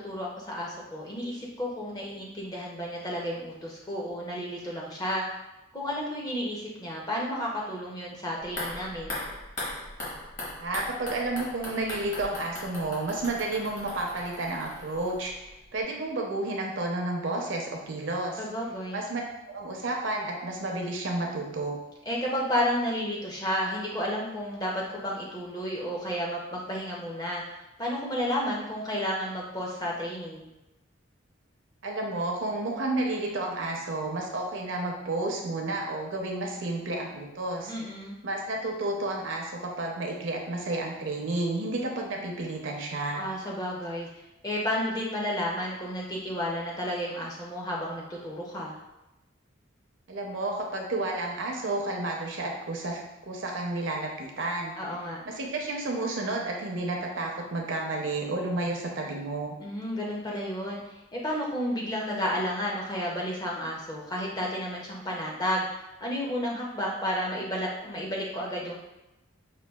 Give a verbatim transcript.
Turo ako sa aso ko, iniisip ko kung naiintindihan ba niya talaga yung utos ko o nalilito lang siya. Kung alam ko yung iniisip niya, paano makakatulong yun sa training namin? Ah, kapag alam mo kung nalilito ang aso mo, mas madali mong makakalitan ang approach. Pwede mong baguhin ang tono ng boses o kilos. Sabagay. Mas malinaw ang usapan at mas mabilis siyang matuto. Eh kapag parang nalilito siya, hindi ko alam kung dapat ko bang ituloy o kaya mag- magpahinga muna. Paano ko malalaman kung kailangan mag-pause sa training? Alam mo, kung mukhang nalilito ang aso, mas okay na mag-pause muna o gawing mas simple ang utos. Mm-mm. Mas natututo ang aso kapag maikli at masaya ang training, hindi kapag napipilitan siya. Ah, sabagay. Eh, paano din malalaman kung nagtitiwala na talaga yung aso mo habang nagtuturo ka? Alam mo, kapag tiwala ang aso, kalmado siya at kusa, kusa kang nilalapitan. Oo nga. Masigla siyang sumusunod at hindi natatakot magkamali o lumayo sa tabi mo. Hmm, ganun pala yun. Eh, paano kung biglang nag-aalangan o kaya balisa ang aso kahit dati naman siyang panatag? Ano yung unang hakbang para maibala, maibalik ko agad yung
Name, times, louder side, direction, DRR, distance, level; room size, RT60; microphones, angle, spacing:
voice 1, 0.0-5.2 5.7-9.2 18.4-19.0 22.1-30.5 37.7-38.2 43.2-44.1 44.4-48.8 54.8-55.2 59.6-68.8, equal, 20° left, -3 dB, 0.5 m, -32 dB
sound 1, 8.4-15.5 15.8-15.9, left 1 dB, 40° left, 1.0 m, -39 dB
voice 2, 10.6-15.3 15.7-18.4 18.9-19.2 19.5-21.7 31.8-37.7 38.2-43.2 50.1-54.8 55.3-59.5, right 2 dB, 60° right, 0 dB, 0.6 m, -31 dB
5.1 x 2.3 x 2.3 m, 0.96 s
head